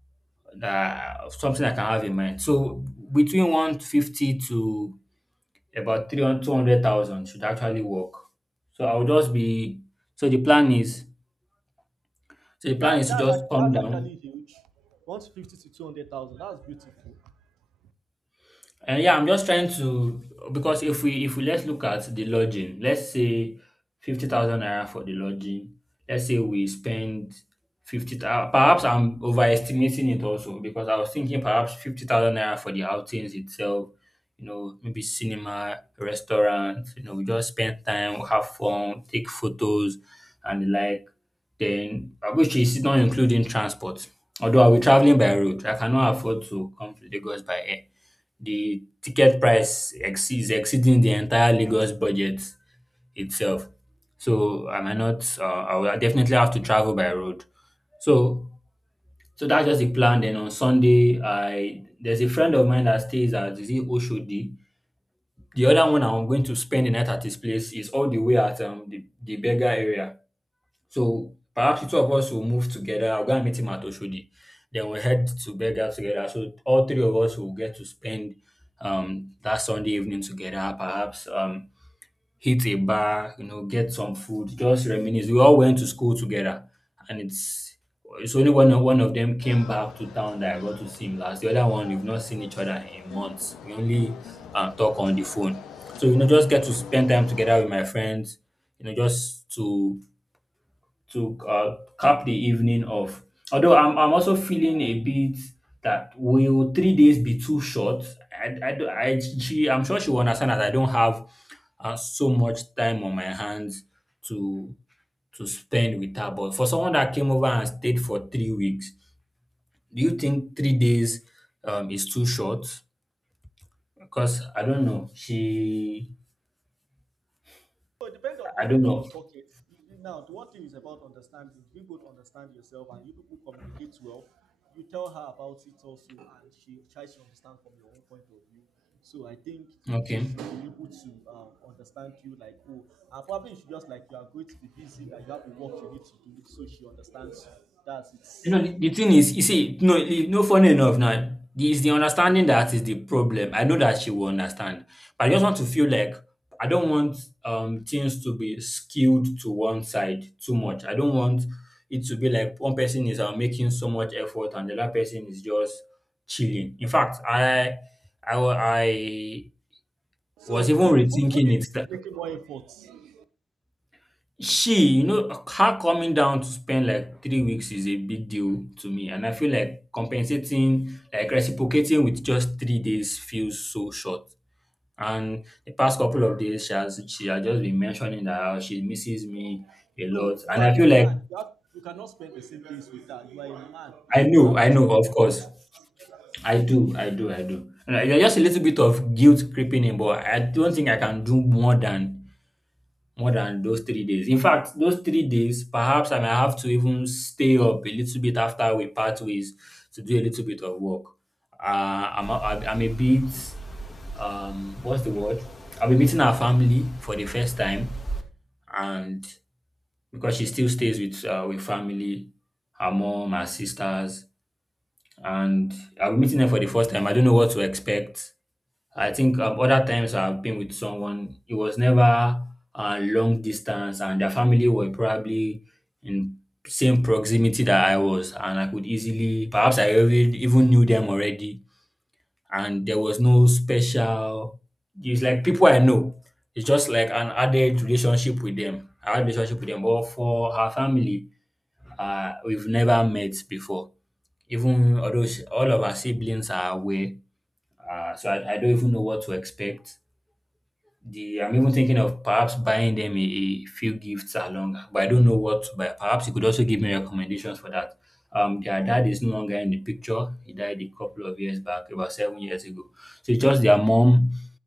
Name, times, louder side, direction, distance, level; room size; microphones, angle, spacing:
voice 1, 0.5-5.0 5.7-8.2 8.8-9.8 10.2-11.0 12.6-14.0 18.8-23.6 24.0-25.7 26.1-27.3 27.9-33.9 34.4-40.0 40.4-41.0 41.6-44.1 44.4-47.8 48.4-52.5 53.2-53.7 54.2-57.4 58.0-58.5 59.4-64.6 65.5-70.2 70.9-74.2 74.7-78.3 78.8-81.7 82.4-86.7 87.1-87.7 88.0-94.2 94.5-95.6 96.0-98.3 98.8-100.0 101.1-103.2 103.5-105.5 105.8-111.3 111.8-113.8 114.2-114.7 115.4-118.9 119.9-121.2 121.6-122.8 124.1-126.1 128.6-129.1 139.9-140.4 148.4-156.2 156.6-161.6 161.9-165.8 166.3-167.9 168.2-169.4 170.5-171.9 174.4-184.2 185.0-185.4 185.8-189.6 190.0-191.2 194.1-195.5 196.3-202.3 203.2-211.1 211.6-213.5 214.2-215.5 215.8-218.0 218.7-219.3 220.1-222.3 222.8-224.2 225.2-228.3 229.0-235.6 236.0-236.4 236.6-241.6 242.5-244.6 245.0-246.1 246.6-251.3 252.0-253.9 254.5-257.2 257.8-259.8 261.0-267.9 268.3-274.5, equal, ahead, 0.4 m, -23 dB
voice 2, 12.8-14.6 14.9-17.2 55.4-55.5 128.0-129.4 129.8-134.3 134.7-138.6 139.0-139.7 140.0-148.5 170.4-171.5 171.9-173.2 189.3-189.8 190.0-191.5 191.7-194.7 195.4-195.5 195.8-196.4, right 10 dB, 85° right, 0.8 m, -39 dB
sound 1, 89.4-97.6, left 8 dB, 80° left, 1.8 m, -42 dB
sound 2, 212.2-218.2, right 2 dB, 25° left, 2.5 m, -38 dB
11.5 x 9.3 x 3.2 m
cardioid pair, 75°, 0 cm